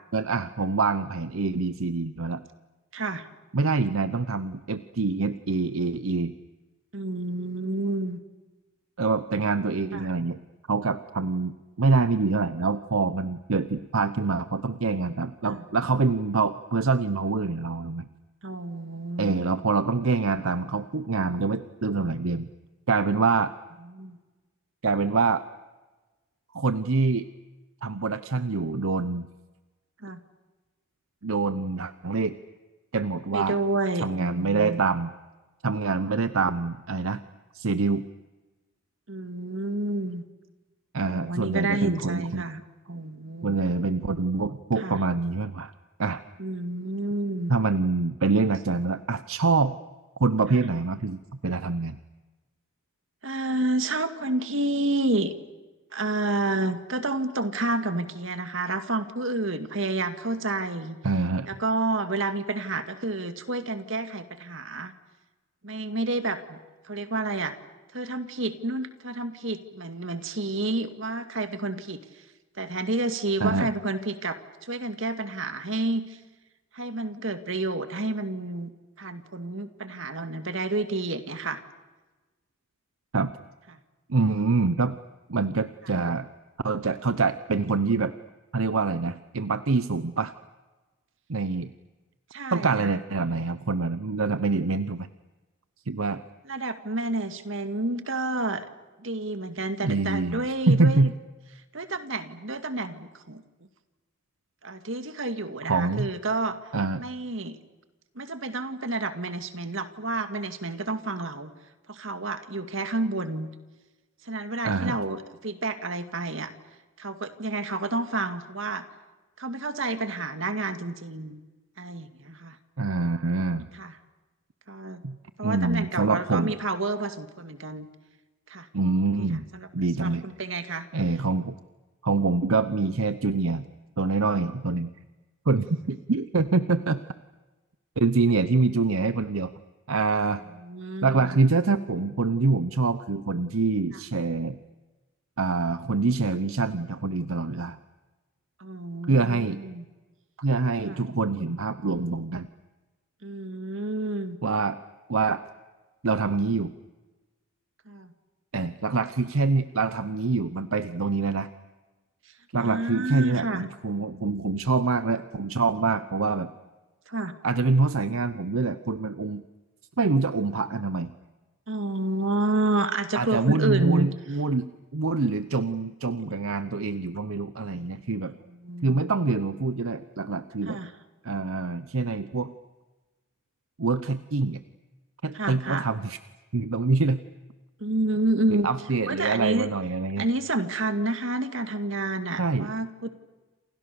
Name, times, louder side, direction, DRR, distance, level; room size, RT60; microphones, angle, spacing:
voice 1, 0.1-2.4 3.5-6.3 9.0-10.4 10.7-18.1 19.2-22.5 22.9-23.5 24.8-25.4 26.5-27.3 27.8-29.3 31.2-32.3 32.9-33.6 34.0-35.1 35.6-37.2 37.5-38.1 40.9-42.4 43.4-45.7 46.0-46.2 47.5-49.8 50.2-52.0 61.0-61.5 73.4-73.7 83.1-83.3 84.1-85.0 85.3-86.3 86.6-88.1 88.5-90.3 91.3-91.7 92.5-95.1 95.9-96.2 99.8-101.1 105.7-106.1 106.7-107.0 114.6-115.0 122.8-123.7 125.0-126.5 128.7-129.5 129.7-130.2 130.9-131.5 132.0-133.6 134.0-134.9 135.5-137.0 138.0-139.5 139.9-140.4 141.0-144.6 145.4-147.8 149.1-149.6 150.4-152.5 154.4-154.8 155.1-155.4 156.0-156.7 158.5-161.5 162.5-166.5 167.4-169.4 170.0-171.1 173.1-178.3 178.8-180.8 181.2-182.5 183.8-184.6 185.2-186.2 186.5-187.2 188.5-190.3 192.4-192.7, right 4 dB, 85° right, 13 dB, 0.8 m, -25 dB
voice 2, 2.9-3.3 6.9-8.2 9.9-10.0 15.4-15.7 18.4-19.5 23.9-24.2 30.0-30.2 33.3-34.8 39.1-40.2 41.1-42.6 42.9-43.6 44.8-45.0 46.4-47.5 53.2-55.3 55.9-61.0 61.4-64.9 65.6-66.6 66.8-67.5 67.9-72.0 72.6-76.2 76.7-78.7 79.0-81.6 92.3-92.9 96.5-98.6 99.0-101.1 101.7-103.4 104.6-106.6 107.0-107.6 108.2-111.5 111.9-113.5 114.2-116.5 117.0-118.8 119.4-121.4 121.8-122.6 123.7-123.9 124.7-125.0 125.4-127.9 128.5-128.7 129.5-130.9 140.6-141.4 148.6-149.9 150.9-151.0 153.2-154.4 157.9-158.1 162.6-163.7 167.1-167.3 171.7-174.1 178.6-179.1 180.7-180.9 185.3-185.9 187.8-188.7 189.1-189.7 190.2-193.1, right 2 dB, 65° right, 9 dB, 2.0 m, -29 dB
28.0 x 28.0 x 6.9 m, 1.2 s
head